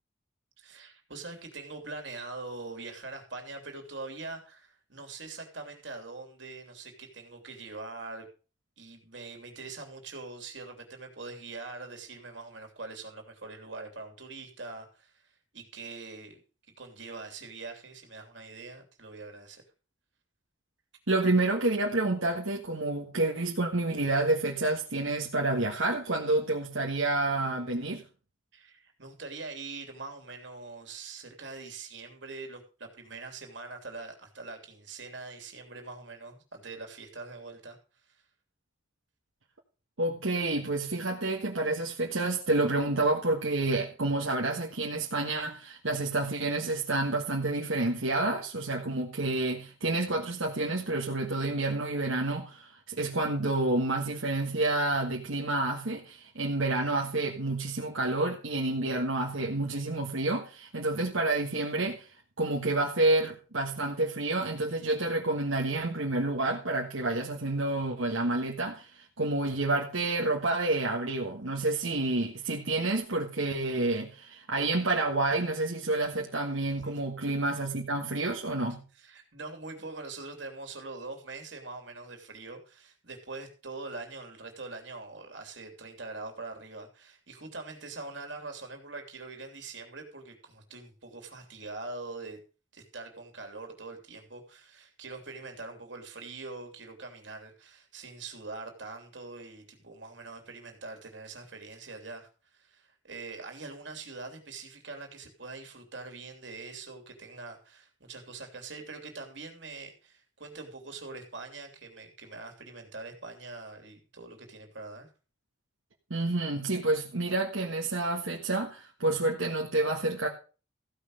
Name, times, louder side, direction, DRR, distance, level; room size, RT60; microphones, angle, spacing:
voice 1, 0.6-8.3 8.8-16.4 16.8-19.6 28.5-37.8 38.1-38.2 76.7-77.0 78.9-92.4 92.7-115.1, right 3 dB, 65° right, 5 dB, 2.9 m, -43 dB
voice 2, 21.1-28.0 40.0-62.1 62.4-78.8 116.1-120.3, right 2 dB, 85° right, 0 dB, 1.5 m, -29 dB
15.0 x 5.7 x 6.5 m, 0.36 s
head